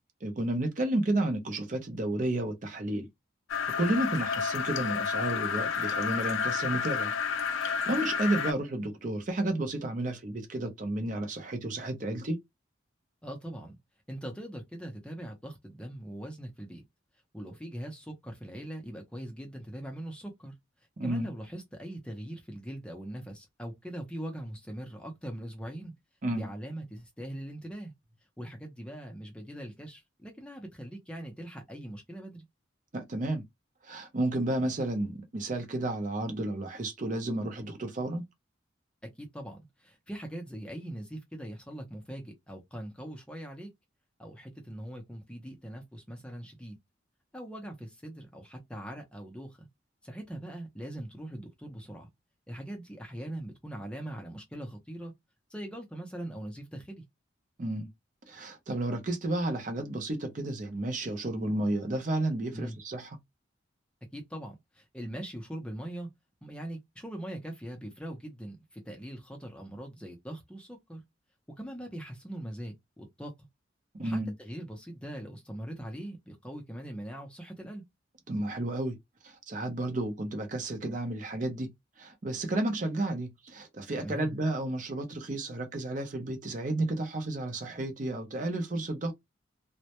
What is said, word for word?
كنا بنتكلم كده عن الكشوفات الدورية والتحاليل، وكلنا كنا حاسين كده إن الأسعار والوقت بيخلونا بقى نكسل نتابع. لو مش قادر بقى أروح للدكتور، في حاجات بسيطة أعملها في البيت كده تطمني على صحتي وصحة عيلتي؟ آه طبعًا، أنت تقدر كده تتابع ضغط الدم ووزنك في البيت، ولو في جهاز سُكّر في العيلة يبقى كويس جدًا تتابع منه السُكّر، كمان امم. لو لاحظت أي تغيير في الجلد أو النَفَس أو كده وفي وجع مستمر أكتر من أسبوعين، دي امم. علامة تستاهل الانتباه، والحاجات دي بقى مش بديلة للكشف، لكنها بتخلّيك يعني تلحق أي مشكلة بدري. لا تمام. ممكن بقى مثلا مثال كده على عرض لو لاحظته لازم أروح الدكتور فورا؟ أكيد طبعًا، في حاجات زي أي نزيف كده يحصل لك مفاجئ أو قَنْقَوي شوية عليك، أو حتّة إن هو يكون في ضيق تنفُّس مثلًا شديد، أو وجع في الصدر أو حتى عرق أو دوخة، ساعتها بقى لازم تروح للدكتور بسرعة. الحاجات دي أحيانًا بتكون علامة على مشكلة خطيرة زي جلطة مثلًا أو نزيف داخلي. امم. طب لو ركزت بقى على حاجات بسيطة كده زي المشي أو شرب المية، ده فعلا بيفرق في إمم. الصحة؟ أكيد طبعًا، المشي وشرب المَيّة م يعني شرب مَيّة كافية بيفرقوا جدًا في تقليل خطر أمراض زي الضغط والسُكّر، وكمان بقى بيحسّنوا المزاج والطاقة، وحتى امم. التغيير البسيط ده لو استمريت عليه بيقوي كمان المناعة وصحة القلب. طب ما حلو قوي. ساعات برضو كنت بكسل كده أعمل الحاجات دي، بس كلامك شجعني. طب في أكلات تمام. بقى أو مشروبات رخيصة أركز عليها في البيت تساعدني كده أحافظ على صحتي أو تقلل فرصة ضغط؟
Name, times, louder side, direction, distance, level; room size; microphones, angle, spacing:
voice 1, 0.2-3.1 3.8-7.1 7.5-12.4 21.0-21.3 26.2-26.5 32.9-33.4 33.8-38.2 57.6-57.9 58.3-63.2 73.9-74.3 78.3-79.0 79.2-81.7 82.0-89.1, right 1 dB, 40° right, 0.5 m, -32 dB
sound 1, 3.5-8.5, left 6 dB, 85° left, 0.3 m, -30 dB
voice 2, 13.2-13.8 14.1-16.8 17.3-20.5 21.0-25.9 26.3-27.9 28.4-32.4 39.2-43.7 44.2-46.7 47.3-49.7 50.0-52.1 52.5-55.1 55.5-57.0 62.5-62.8 64.1-66.1 66.4-71.0 71.6-73.3 74.0-77.8 84.0-84.4, right 1 dB, 5° left, 0.5 m, -41 dB
2.1 x 2.1 x 2.8 m
head